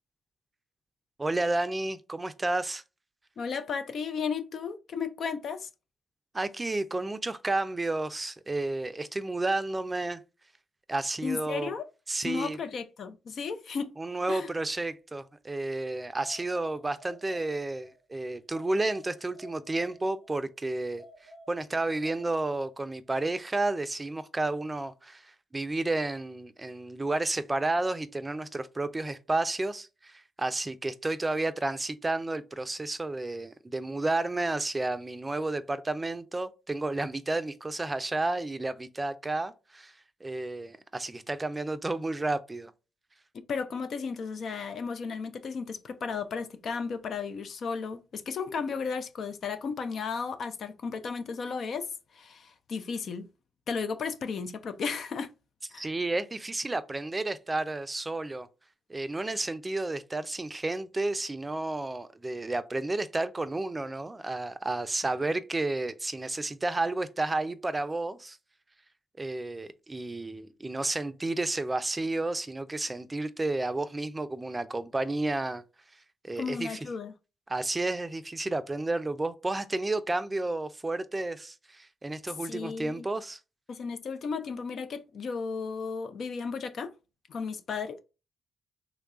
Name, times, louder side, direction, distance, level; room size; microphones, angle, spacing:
voice 1, 1.2-2.8 6.3-10.2 10.9-11.7 12.1-12.6 14.0-21.0 21.5-39.9 40.2-42.7 55.8-58.5 58.9-68.4 69.2-75.6 76.2-76.8 77.5-83.4, right 2 dB, 25° right, 0.4 m, -31 dB
voice 2, 3.4-5.7 11.2-11.9 12.2-13.9 14.3-14.5 43.5-53.3 53.7-55.3 55.7-55.9 76.4-77.1 82.4-83.1 83.7-86.9 87.3-88.0, left 5 dB, 65° left, 0.4 m, -34 dB
sound 1, 16.2-18.0 18.5-20.4 21.0-22.8, left 1 dB, 45° left, 1.2 m, -52 dB
3.1 x 2.3 x 3.6 m
supercardioid pair, 60°, 0 cm